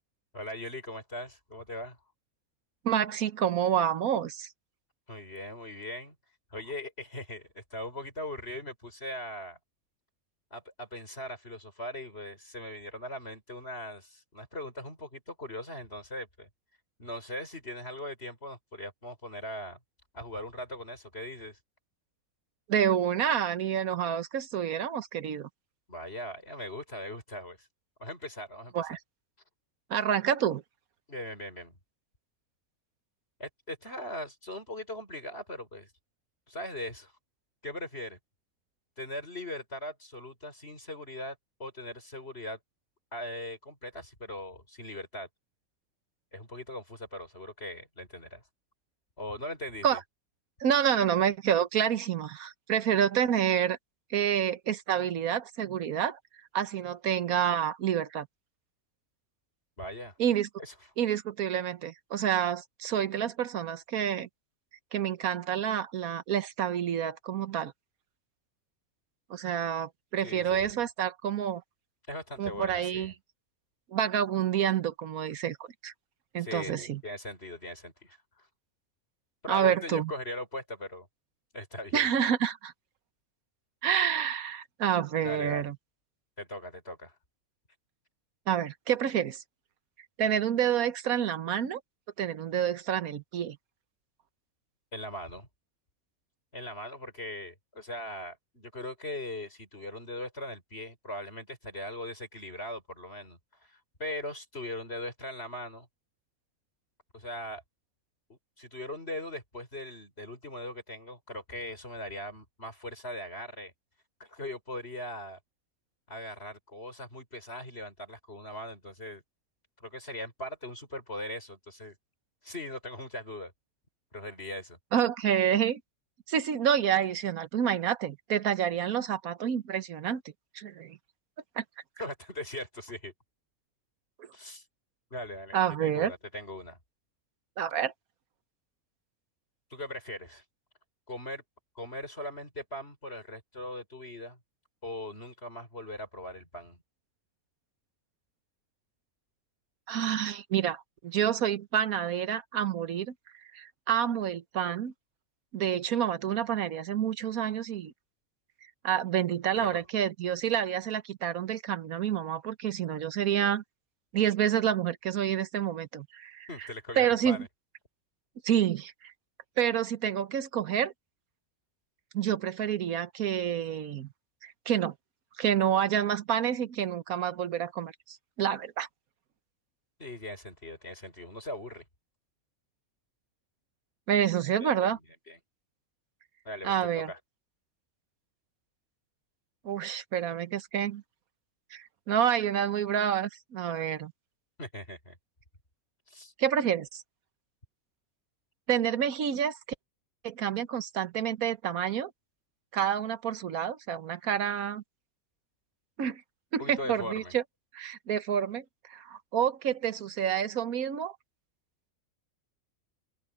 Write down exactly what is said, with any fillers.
Hola Yuli, ¿cómo estás? ¿Cómo te va? Maxi, ¿cómo vamos? Muy bien, muy bien. Oye, estaba un poquito aburrido y me puse a, a p- a pensar, a filosofar y pues se me vinieron a la mente unas, unas preguntas un poquito curiosas, entonces pues, no sé si tienes algo de tiempo, nos podríamos poner a, a jugar un rato con eso, ¿qué dices? De una, ni enojados que estuviéramos, querido. Vaya, vaya, me gusta, me gusta, pues. Vamos a empezar, vamos a Bueno, empezar. arranca tú. Bien, bien, bien, bien. Est- Estas son un poquito complicadas, pero pues, tú sabes de eso. ¿Qué prefieres? Tener libertad absoluta sin seguridad o tener seguridad eh, completa, sí, pero sin libertad. Es un poquito confusa, pero seguro que la entenderás. ¿O no la Co- entendiste? No, no, no, no, me quedó clarísima. Prefiero tener eh, estabilidad, seguridad, así no tenga libertad. Vaya. Indiscu- Eso. Indiscutiblemente. O sea, soy de las personas que, que me encanta la, la, la estabilidad como tal. O sea, Sí, prefiero eso sí. a estar como, Es bastante como por buena, sí. ahí vagabundeando, como dice el cuento. Entonces Sí, sí. tiene sentido, tiene sentido. A ver Probablemente yo tú. escogería la opuesta, pero está bien. A Dale, ver, dale. Te toca, te toca. a ver, ¿qué prefieres? ¿Tener un dedo extra en la mano o tener un dedo extra en el pie? En la mano. En la mano porque, o sea, yo creo que si tuviera un dedo extra en el pie, probablemente estaría algo desequilibrado, por lo menos. Pero si tuviera un dedo extra en la mano, o sea, u- si tuviera un dedo después del, del último dedo que tengo, creo que eso me daría m- más fuerza de agarre. Creo que yo podría agarrar cosas muy pesadas y levantarlas con una mano. Entonces, creo que sería en parte un superpoder eso. Entonces, sí, no tengo muchas dudas. Preferiría eso. Ok. Sí, sí, no, y adicional, pues imagínate, te tallarían los zapatos impresionante. Sí. Bastante cierto, sí. Dale, dale, A te tengo ver, una, te tengo una. a ver. ¿Tú qué prefieres? ¿Comer, comer solamente pan por el resto de tu vida o nunca más volver a probar el pan? Ay, mira, yo soy panadera a morir, amo el pan. De hecho, mi mamá tuvo una panadería hace muchos años y ah, bendita la hora Pero, que Dios y la vida se la quitaron del camino a mi mamá, porque si no yo sería diez veces la mujer que soy en este momento. te les comía Pero los sí, panes. sí, pero si tengo que escoger, yo preferiría que, que no, que no hayan más panes y que nunca más volver a comerlos, la verdad. Sí, tiene sentido, tiene sentido. Uno se aburre. Eso sí es Bien, verdad. bien, bien, bien. Dale, ves, A te ver, toca. uy, espérame que es que, no, hay unas muy bravas. A ver, ¿qué prefieres? ¿Tener mejillas que, que cambian constantemente de tamaño, cada una por su lado, o sea, una cara, Un poquito mejor deforme. dicho, deforme, o que te suceda eso mismo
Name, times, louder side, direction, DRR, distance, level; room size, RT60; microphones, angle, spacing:
voice 1, 0.3-2.0 5.1-6.1 6.5-9.6 10.5-16.5 17.0-19.8 20.1-21.6 25.9-27.7 28.0-28.7 31.1-31.7 33.4-35.9 36.5-37.1 37.6-38.2 39.0-42.6 43.1-45.3 46.3-48.4 49.2-50.0 59.8-60.1 60.6-60.7 70.2-70.7 72.1-73.1 76.4-78.5 79.4-81.1 81.5-82.1 85.2-85.7 86.4-87.1 94.9-95.5 96.5-105.9 107.1-107.6 108.3-113.7 114.2-115.4 116.1-119.2 119.8-122.0 122.4-123.5 124.1-124.8 132.0-133.1 134.3-134.6 135.1-136.8 139.7-140.4 141.1-141.4 141.8-144.4 144.8-146.8 159.6-159.8 166.5-167.5 180.0-181.8 184.6-185.0 185.3-185.4 186.4-187.2 194.6-195.2 196.1-196.3 206.6-207.3, left 1 dB, 45° left, 6.3 m, -40 dB
voice 2, 2.8-4.5 22.7-25.5 28.7-29.0 29.9-30.6 49.8-50.0 50.6-53.8 54.1-56.2 56.5-58.3 60.2-60.5 61.0-64.3 64.9-67.7 69.3-71.6 72.4-73.1 73.9-75.6 75.8-75.9 76.3-77.0 79.5-80.1 81.9-82.7 83.8-85.8 88.5-89.4 90.2-91.8 92.2-93.6 124.9-125.8 126.3-130.2 130.5-131.0 131.6-131.7 135.5-136.1 137.6-137.9 149.9-153.1 153.5-154.9 155.5-157.9 158.8-163.6 164.1-166.7 167.0-167.5 168.4-169.1 169.6-170.9 172.1-174.1 174.4-174.9 175.4-178.9 184.1-185.0 186.6-187.1 189.6-191.0 191.7-194.1 196.4-197.0 198.7-199.6 200.2-202.1 202.7-204.8 206.0-206.2 206.5-207.4 207.7-211.2, right 9 dB, 90° right, 1.4 m, -28 dB
open air
omnidirectional pair, 1.5 m